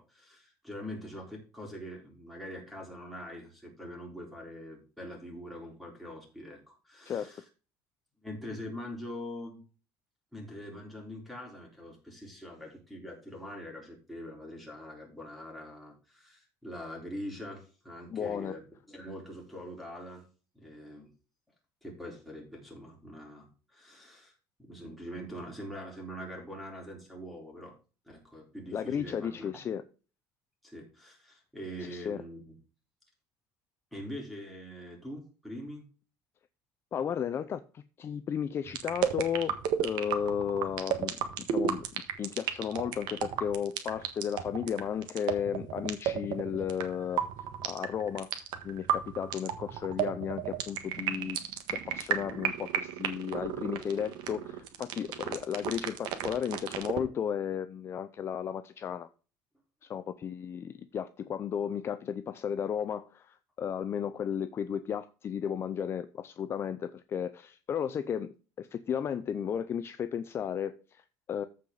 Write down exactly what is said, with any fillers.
Generalmente c'ho che cose che magari a casa non hai, se proprio non vuoi fare bella figura con qualche ospite, ecco. Certo. Mentre se mangio, mentre mangiando in casa mi capito spessissimo, vabbè, tutti i piatti romani, la cacio e pepe, la matriciana, la carbonara, la gricia, Buone. anche che è molto sottovalutata, eh, che poi sarebbe insomma una, semplicemente una, sembra, sembra una carbonara senza uovo, però ecco, è più La difficile gricia dici, farla. sì, Sì. sì, E, sì. e invece tu, primi? Ma guarda, in realtà tutti i primi che hai citato, eh, diciamo, mi piacciono molto anche perché ho parte della famiglia, ma anche amici nel- a Roma. Quindi mi è capitato nel corso degli anni anche appunto di, di appassionarmi un po' a questi, ai primi che hai detto. Infatti la grigia in particolare mi piace molto e anche la, la matriciana. Sono proprio i, i piatti, quando mi capita di passare da Roma, eh, almeno quel- quei due piatti li devo mangiare assolutamente, perché però lo sai che effettivamente, ora che mi ci fai pensare, eh,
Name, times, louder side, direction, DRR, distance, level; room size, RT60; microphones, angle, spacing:
voice 1, 0.0-7.4 8.2-9.6 10.3-20.2 20.5-21.1 21.8-24.3 24.6-27.7 28.1-29.5 30.6-32.6 33.9-35.9, equal, ahead, -3 dB, 3.9 m, -43 dB
voice 2, 18.1-18.5 28.7-29.8 31.9-32.2 36.9-39.5 39.8-47.2 47.6-48.3 48.6-51.4 51.7-59.1 59.8-71.5, left 8 dB, 30° left, 12 dB, 0.5 m, -34 dB
sound 1, 38.7-57.1, right 9 dB, 65° right, 1.5 m, -33 dB
14.0 x 4.9 x 3.9 m, 0.35 s
cardioid pair, 150°, 8 cm